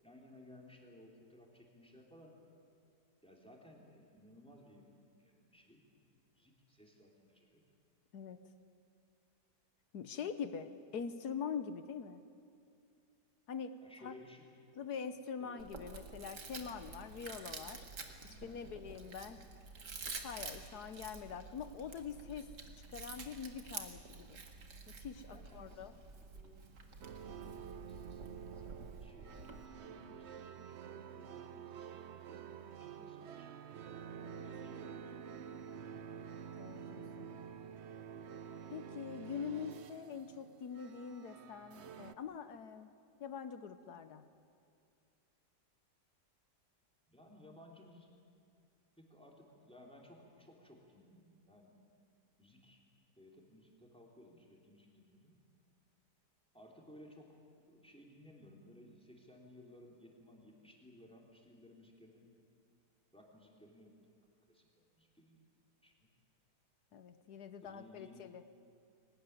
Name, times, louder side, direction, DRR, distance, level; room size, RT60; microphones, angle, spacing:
voice 1, 0.0-2.4 3.2-4.9 5.2-6.1 6.4-7.6 13.8-14.5 15.4-15.7 18.2-18.7 21.5-21.6 25.3-25.9 26.3-26.6 27.2-32.4 32.8-33.5 34.4-35.0 47.1-48.1 49.0-51.7 52.4-52.8 53.2-55.3 56.5-62.3 63.1-64.0 64.4-65.5 65.8-66.1 67.4-68.2, left 1 dB, 5° left, -1 dB, 3.6 m, -59 dB
voice 2, 9.9-12.2 13.5-14.2 14.8-17.9 18.2-19.4 20.2-22.5 22.9-24.4 24.9-25.9 33.0-33.3 34.2-34.4 36.6-37.2 38.7-42.9 43.2-44.2 66.9-68.4, left 7 dB, 75° left, 10 dB, 1.5 m, -44 dB
Chewing mastication, 15.6-29.7, right 4 dB, 85° right, 2.5 m, -49 dB
sound 1, 27.0-42.1, right 7 dB, 55° right, 0.8 m, -49 dB
23.0 x 19.0 x 9.7 m, 2.3 s
omnidirectional pair, 1.8 m